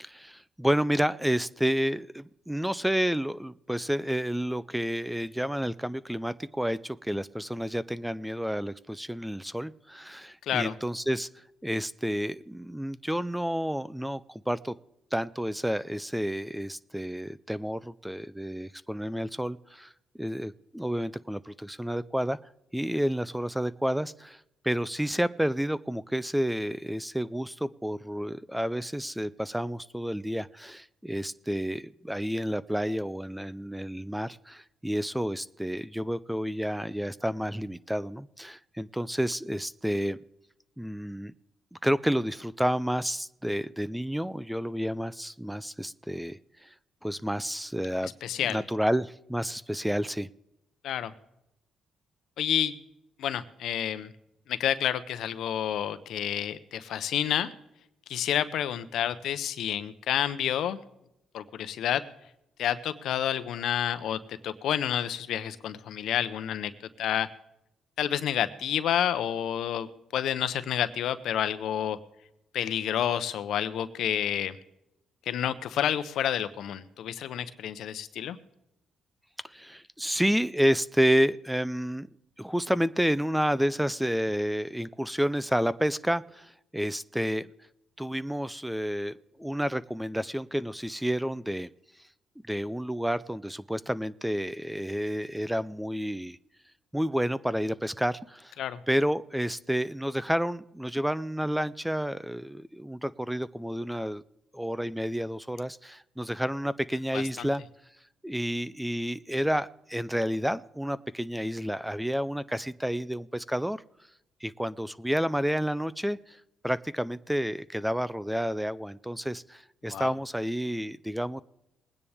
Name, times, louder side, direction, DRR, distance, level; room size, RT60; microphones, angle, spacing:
voice 1, 0.0-14.7 15.1-19.9 20.2-22.4 22.7-40.2 40.8-41.3 41.8-46.7 47.0-48.1 48.4-50.3 79.4-82.1 82.4-87.5 88.0-91.7 92.5-96.4 96.9-98.5 98.9-104.2 104.5-107.6 108.2-113.8 114.4-116.4 116.6-121.4, equal, 5° right, 17 dB, 0.5 m, -30 dB
voice 2, 10.4-10.7 48.0-48.6 50.8-51.1 52.4-52.7 53.2-54.1 54.5-57.5 58.1-60.8 61.3-62.0 62.6-66.7 67.0-67.3 68.0-72.0 72.5-74.6 75.3-78.4 98.6-98.8 107.1-107.5 119.9-120.1, left 10 dB, 75° left, 12 dB, 0.9 m, -29 dB
21.5 x 9.7 x 3.5 m, 0.83 s
cardioid pair, 90°, 0 cm